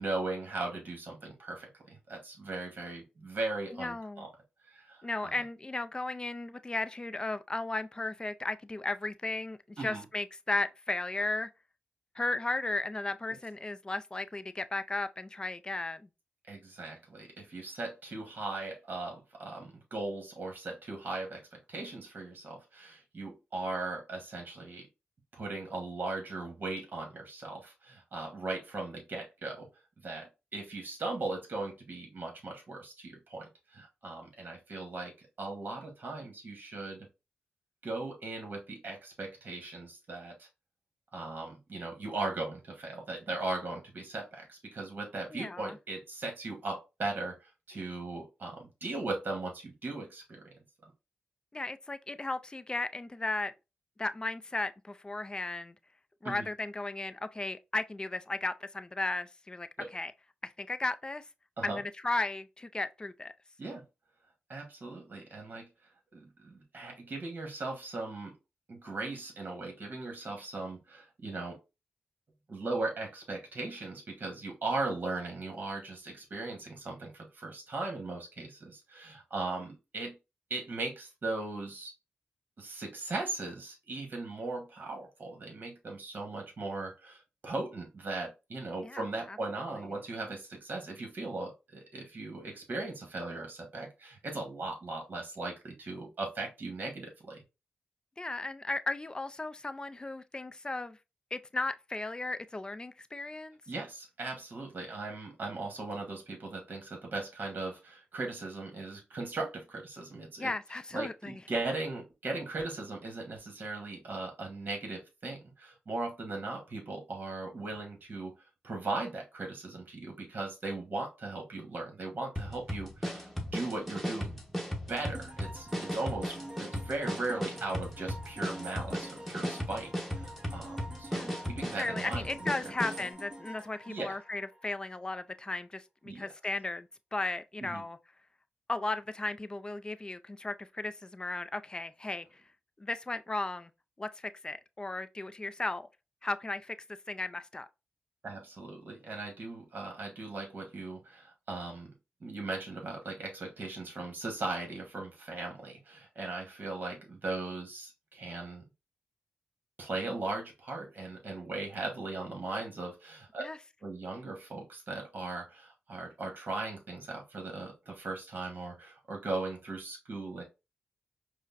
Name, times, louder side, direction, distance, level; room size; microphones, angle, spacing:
voice 1, 0.0-4.3 4.6-5.3 9.8-10.0 16.5-21.4 21.7-24.8 25.3-29.7 30.0-37.1 37.8-40.5 41.1-50.5 50.8-50.9 56.2-56.5 59.8-59.9 61.6-61.8 63.6-63.8 64.5-65.7 66.1-68.3 68.7-71.6 72.5-80.2 80.5-81.9 82.6-97.4 103.7-110.5 110.9-118.3 118.6-124.4 124.9-132.7 133.9-134.2 136.0-136.3 137.6-137.8 148.2-151.9 152.2-158.6 159.8-163.4 163.8-170.4, right 2 dB, 55° right, 1.2 m, -38 dB
voice 2, 3.7-4.3 5.0-11.5 12.2-16.0 45.3-45.8 51.5-53.5 54.0-55.7 56.2-60.1 60.4-61.2 61.6-63.3 88.8-89.0 89.3-89.4 98.2-101.0 101.3-103.6 110.4-111.4 131.1-138.0 138.7-142.4 142.8-143.7 144.0-145.9 146.2-146.8 147.1-147.7 163.4-163.6, left 2 dB, 20° left, 0.3 m, -35 dB
sound 1, 122.4-133.1, equal, ahead, 1.1 m, -36 dB
sound 2, 125.1-134.9, right 1 dB, 20° right, 0.9 m, -47 dB
5.0 x 2.0 x 2.5 m
cardioid pair, 50°, 4 cm